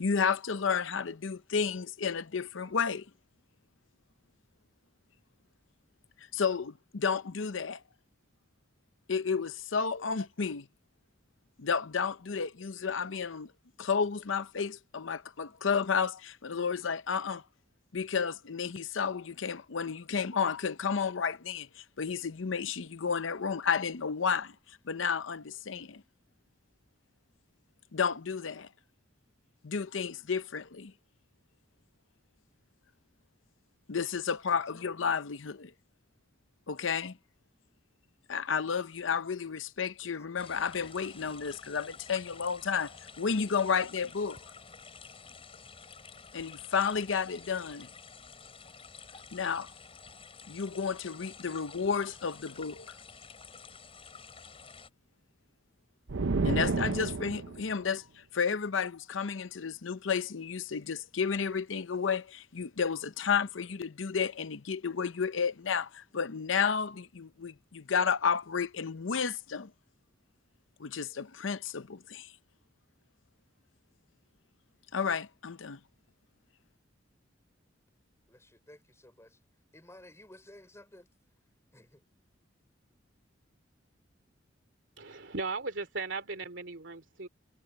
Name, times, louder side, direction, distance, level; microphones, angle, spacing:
voice 1, 0.0-3.1 6.3-7.8 9.1-10.7 11.6-13.5 13.8-17.4 17.9-26.0 27.9-28.7 29.6-30.9 33.9-35.7 36.7-37.2 38.3-44.4 46.3-47.9 49.3-49.7 50.5-53.0 56.4-69.7 70.8-72.3 74.9-75.8, left 6 dB, 90° left, 0.7 m, -32 dB
voice 2, 34.5-34.9 40.0-40.1 78.3-79.4 79.7-81.1 81.7-82.0, left 1 dB, 15° left, 5.7 m, -55 dB
Stream in a Beech Forest, 40.4-54.9, left 5 dB, 30° left, 4.3 m, -50 dB
sound 1, 56.1-57.7, right 3 dB, 85° right, 0.7 m, -30 dB
voice 3, 85.0-87.3, right 3 dB, 70° right, 3.2 m, -37 dB
head